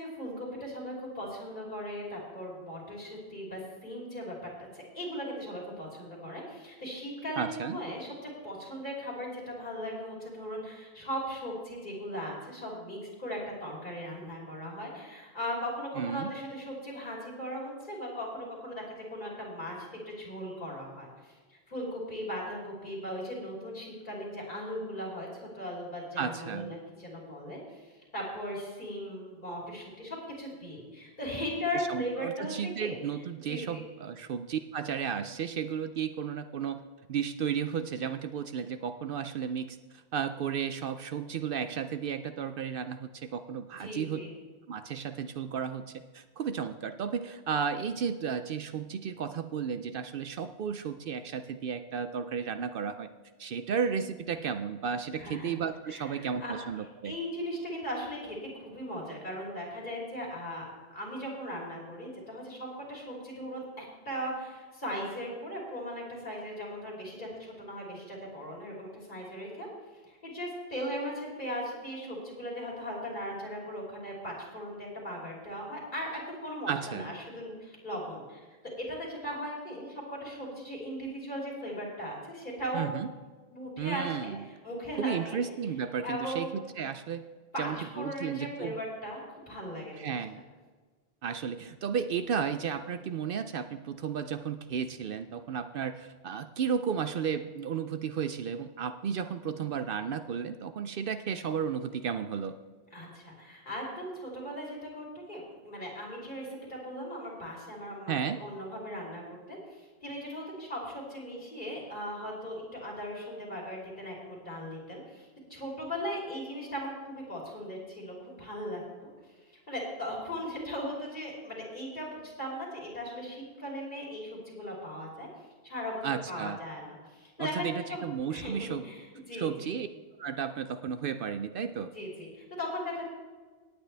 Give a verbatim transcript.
ফুলকপিটা সবাই খুব পছন্দ করে, তারপর মটরশুঁটি বা সিম যে ব্যাপারটা আছে এগুলা কিন্তু সবাই খুব পছন্দ করে। তো শীতকালীন আচ্ছা। সময়ে সবচেয়ে পছন্দের খাবার যেটা ভালো লাগে হচ্ছে ধরুন সব সবজি যেগুলো আছে সব মিক্সড করে একটা তরকারি রান্না করা হয়। আ কখনো, কখনো হুম। হয়তো শুধু সবজি ভাজি করা হচ্ছে বা কখনো, কখনো দেখা যায় কোনো একটা মাছ দিয়ে একটু ঝোল করা হয়। ফুলকপি, বাঁধাকপি বা ওই যে নতুন শীতকালীন যে আলুগুলা হয়, ছোট আলু বা আচ্ছা। জামরুল না কি যেন বলে। তারপর সিম, মটরশুঁটি সবকিছু দিয়ে। তো এটার বেশ চমৎকার! ফ্লেভারটা অর্থাৎ হচ্ছে শীতের গিয়ে নতুন জি, যেসব জি। আ সবজি বাজারে আসছে সেগুলো দিয়েই কোন না কোন ডিশ তৈরি হচ্ছে। যেমনটি বলছিলেন যে কখনো আসলে মিক্স আ করে সব সবজিগুলো একসাথে দিয়ে একটা তরকারি রান্না হচ্ছে, কখনো জি, ভাজি জি। হচ্ছে, মাছের সাথে ঝোল করা হচ্ছে। খুবই চমৎকার! তবে আ এই যে আ যে সবজিটির কথা বললেন যেটা আসলে সকল সবজি একসাথে দিয়ে একটা তরকারি রান্না করা হয়, সেটার রেসিপিটা কেমন? বা সেটা খেতেই বা আসলে সবাই কেমন আ পছন্দ করে? এই জিনিসটা কিন্তু আসলে খেতে খুবই মজার। কারণ দেখা যায় যে আ আমি যখন রান্না করি যেটা হচ্ছে সবকটা সবজি ধরুন একটা সাইজের করে প্রমাণ একটা সাইজের যেমন ধরেন বেশি যাতে ছোট না হয়, বেশি যাতে বড় না এরকম একটা সাইজে রেখে it জাস্ট তেলের মাঝে পেঁয়াজ দিয়ে সবজিগুলো দিয়ে হয়তো হালকা নাড়াচাড়া করে ওখানে পাঁচফোড়ন দিয়ে একটা বাগার দেওয়া হয়। আর একদম কোন মসলা আচ্ছা। না, আর শুধু লবণ। তো এটাতে যেটা হয় কি সবকটা সবজির যে ইন্ডিভিজুয়াল যে ফ্লেভারটা আছে সেটাও হু, হু। উঠে হুম, আসে, মুখে খুবই লাগে ইন্টারেস্টিং ব্যাপার কিন্তু এবং সেই ক্ষেত্রে আসলে যেমনটি পাঁচফোড়নের বলছিলেন যে যে খুব ফ্লেভারটা খুব ভাল লাগে হ্যাঁ, জিনিসটা। আসলে। তবে এটা এই যে আপনার কি মনে আছে আপনি প্রথম বার যখন খেয়েছিলেন তখন আপনার আ কিরকম আসলে অনুভূতি হয়েছিল? এবং আপনি যখন প্রথম বার রান্না করলেন তখন সেটা খেয়ে সবার অনুভূতি কেমন হলো? আচ্ছা। একদম ছোটবেলায় যেটা করতো কি মানে আমি যে রেসিপিটা বললাম আমার বাসায় আমার আম্মা হ্যাঁ। একটু অন্যভাবে রান্না করতেন। তিনি যেটা হতো কি সব সবজি মিশিয়ে আ হয়তো একটু আদা রসুন দিয়ে বাগার দিতেন, এক মুঠ ডাল দিতেন। তো ছোটবেলায় এই জিনিসটা আমার খুবই পছন্দের ছিল। খুব ভাল লাগতো। মানে তখন যেটা হতো যে মানে এইটা বুঝতাম না যে এটা আসলে শীতকালীনে এই সবজিগুলা পাওয়া যায়। সারা বছর আচ্ছা। পাওয়া যায় না। তো দেখা অর্থাৎ এটা যেত যে একটা মৌসুমী সব জি, জি। সবজি এই ধারণাটা আপনার তখনো হয়ে পারেনি, তাই তো? জি, জি। তো তখন দেখা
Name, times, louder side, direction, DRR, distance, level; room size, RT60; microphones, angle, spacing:
voice 1, 0.0-33.0 33.5-33.8 43.8-44.3 55.2-55.5 55.9-56.5 57.0-69.7 70.1-78.5 78.8-82.9 83.5-85.4 86.0-86.5 87.5-90.2 102.9-119.1 119.7-125.3 125.6-128.0 128.3-129.8 131.8-133.0, equal, 50° left, -3 dB, 3.5 m, -38 dB
voice 2, 7.4-7.8 16.0-16.3 26.2-26.8 31.7-36.8 37.1-44.2 44.7-53.1 53.4-57.2 76.7-77.1 82.7-83.1 83.8-84.5 85.0-87.3 87.6-88.8 89.9-90.4 91.2-102.5 108.1-108.5 126.0-126.6 127.4-128.9 129.3-129.9 130.2-131.9, right 7 dB, 65° right, 10 dB, 0.7 m, -33 dB
18.0 x 9.0 x 3.4 m, 1.4 s
omnidirectional pair, 1.0 m